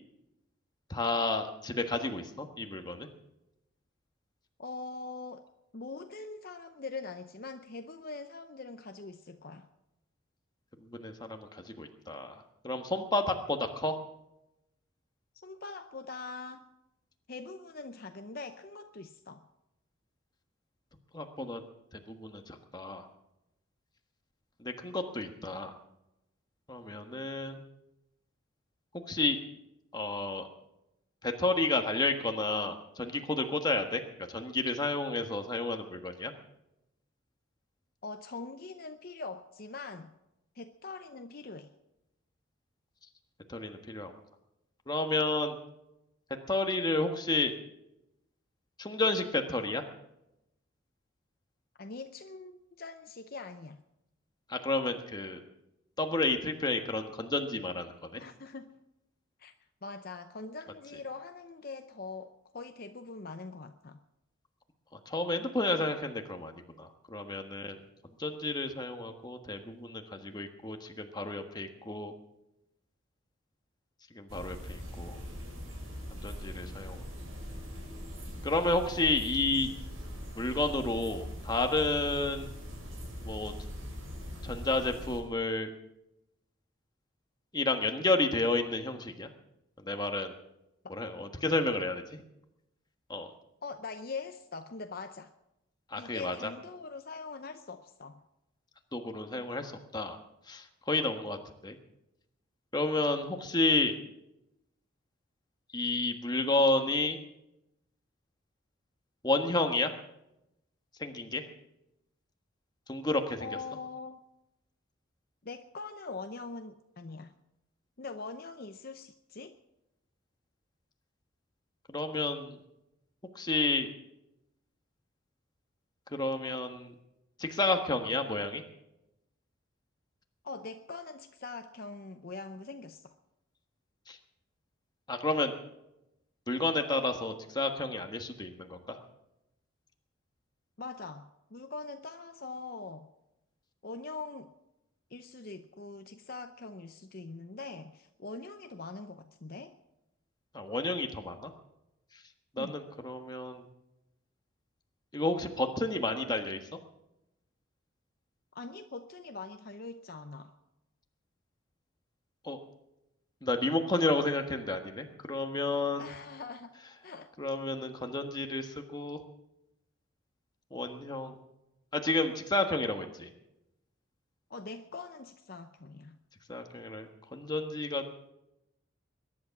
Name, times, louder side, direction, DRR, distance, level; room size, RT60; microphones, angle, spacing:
voice 1, 0.9-3.1 10.9-14.0 21.1-21.6 22.1-23.1 24.6-25.7 26.7-27.6 29.1-29.4 29.9-30.4 31.2-34.0 34.3-36.3 43.5-44.1 44.9-45.6 46.5-47.5 48.8-49.9 54.5-55.4 56.0-58.2 65.1-67.8 68.2-72.1 74.1-75.2 76.2-77.0 78.4-79.7 80.4-82.5 83.2-83.5 84.4-85.7 87.5-89.3 89.8-90.3 90.9-92.2 93.1-93.3 95.9-96.5 98.9-100.2 100.5-101.4 101.6-101.8 102.7-103.9 105.7-107.2 109.2-109.9 111.0-111.5 112.9-113.5 121.9-122.6 123.3-123.9 126.1-126.9 127.4-128.6 134.1-134.2 135.1-135.5 136.5-139.0 150.5-151.5 152.6-153.6 155.1-156.6 162.4-162.6 163.4-166.1 167.4-169.2 170.7-171.3 171.9-173.3 176.5-178.0, left 2 dB, 20° left, 5 dB, 1.4 m, -31 dB
voice 2, 4.6-5.4 5.7-9.7 15.4-16.6 17.3-19.4 38.0-40.1 40.6-41.7 51.8-53.8 58.2-58.8 59.4-59.5 59.8-64.0 93.6-95.3 96.0-98.2 113.4-114.2 115.4-117.4 118.0-119.6 130.4-133.1 140.8-143.1 143.8-144.5 145.1-149.8 152.6-152.8 158.5-160.5 166.0-166.7 167.0-167.3 174.5-176.2, left 4 dB, 50° left, 8 dB, 0.7 m, -43 dB
sound 1, 74.3-85.2, equal, 90° right, 6.0 m, -41 dB
22.0 x 11.0 x 5.9 m, 0.89 s
head